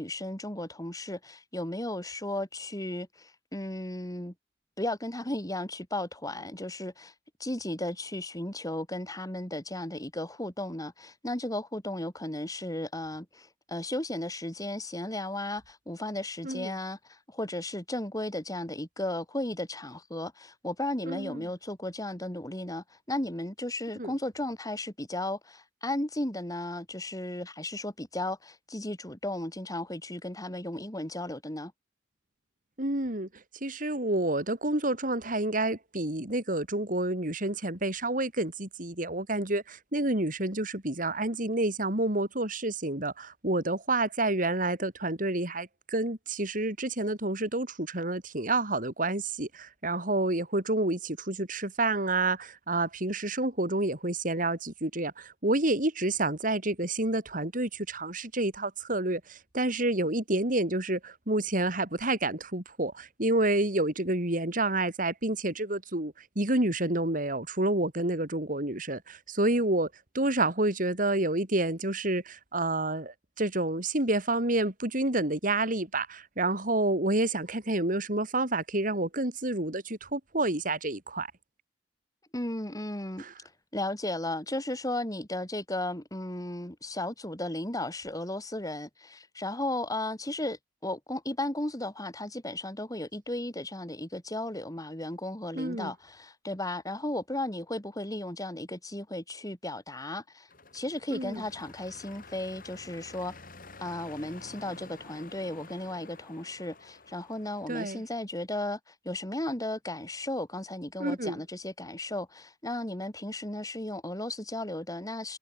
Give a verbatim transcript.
女生中国同事有没有说去，嗯，不要跟他们一样去抱团，就是积极的去寻求跟他们的这样的一个互动呢？那这个互动有可能是呃呃休闲的时间、闲聊啊、午饭的时间嗯啊，或者是正规的这样的一个会议的场合。我不知道你们有没嗯有做过这样的努力呢？那你们就是工嗯。作状态是比较安静的呢，就是还是说比较积极主动，经常会去跟他们用英文交流的呢？嗯，其实我的工作状态应该比那个中国女生前辈稍微更积极一点。我感觉那个女生就是比较安静内向、默默做事型的。我的话，在原来的团队里还跟其实之前的同事都处成了挺要好的关系，然后也会中午一起出去吃饭啊，啊、平时生活中也会闲聊几句这样。我也一直想在这个新的团队去尝试这一套策略，但是有一点点就是目前还不太敢突破，因为有这个语言障碍在，并且这个组一个女生都没有，除了我跟那个中国女生，所以我多少会觉得有一点就是呃。这种性别方面不均等的压力吧，然后我也想看看有没有什么方法可以让我更自如的去突破一下这一块。嗯嗯，了解了。就是说你的这个嗯小组的领导是俄罗斯人，然后呃，其实我公一般公司的话，它基本上都会有一对一的这样的一个交流嘛，员工和领嗯导，对吧？然后我不知道你会不会利用这样的一个机会去表达，其实可以跟他嗯敞开心扉，就是说。啊，我们新到这个团队，我跟另外一个同事，然后呢，我们现对。在觉得有什么样的感受？刚才你跟我讲的嗯。这些感受，那你们平时呢是用俄罗斯交流的，那是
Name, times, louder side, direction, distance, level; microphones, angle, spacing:
voice 1, 0.0-4.3 4.8-7.1 7.4-31.7 82.3-83.2 83.7-100.5 100.7-103.3 103.8-115.4, left 1 dB, 20° left, 4.5 m, -35 dB
voice 2, 16.4-16.7 21.1-21.4 24.0-24.1 32.8-33.3 33.6-69.9 70.1-81.3 83.2-83.3 95.5-95.9 101.1-101.4 107.7-108.0 111.0-111.4, right 2 dB, 50° right, 4.3 m, -29 dB
sound 1, 100.5-107.8, left 3 dB, 50° left, 8.0 m, -50 dB
head